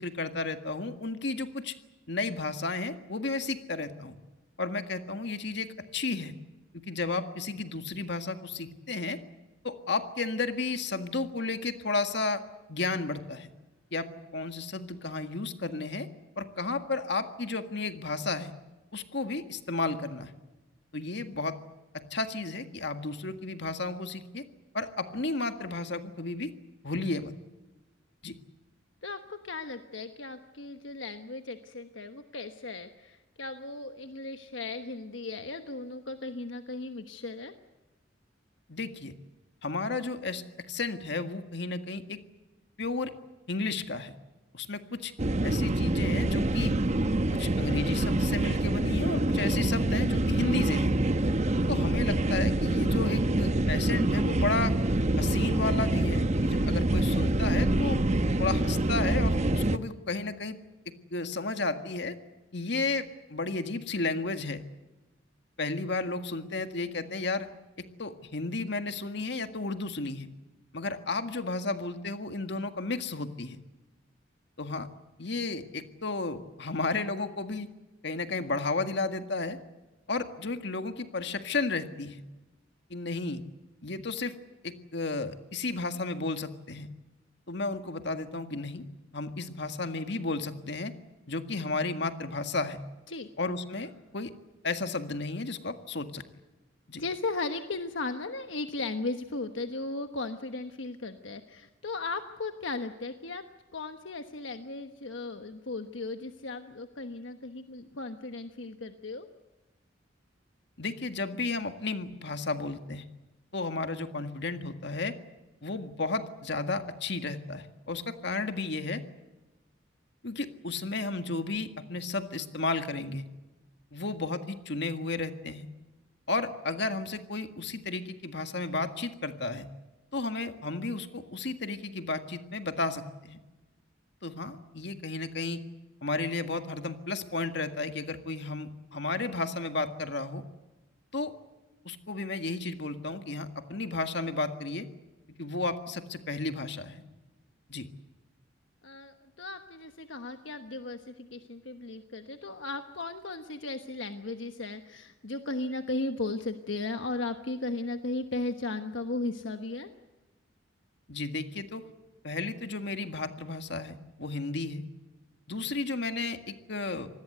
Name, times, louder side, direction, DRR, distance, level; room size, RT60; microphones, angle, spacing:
voice 1, 0.0-1.7 2.1-4.2 4.6-6.3 6.7-9.2 9.6-12.4 12.7-13.5 13.9-16.1 16.4-18.5 18.9-20.3 20.9-21.6 22.1-24.4 24.7-26.5 26.8-27.3 28.2-28.3 38.7-39.1 39.6-42.2 42.8-43.1 43.5-44.1 44.5-45.1 45.4-46.7 47.3-51.0 51.7-54.7 55.2-58.0 58.4-60.6 61.1-62.2 62.5-64.6 65.6-67.5 68.0-70.3 70.7-73.6 74.6-74.9 75.2-77.7 78.0-79.6 80.1-82.2 82.9-83.4 83.8-84.3 84.6-86.9 87.5-88.8 89.1-90.9 91.3-92.8 93.4-94.3 94.6-96.2 96.9-97.0 110.8-113.1 113.5-115.2 115.6-119.0 120.2-123.3 123.9-125.7 126.3-129.7 130.1-133.4 134.2-135.6 136.0-140.4 141.1-141.3 141.9-144.9 145.4-147.0 147.7-147.9 161.1-161.9 162.2-164.8 165.5-167.1, left 3 dB, 65° left, 8 dB, 1.8 m, -33 dB
voice 2, 29.0-37.5 93.1-93.3 97.0-103.4 103.7-109.3 148.8-159.9, left 3 dB, 80° left, 7 dB, 1.2 m, -36 dB
sound 1, 45.2-59.8, right 1 dB, 35° right, 1.0 m, -26 dB
26.0 x 20.0 x 8.0 m, 1.1 s
head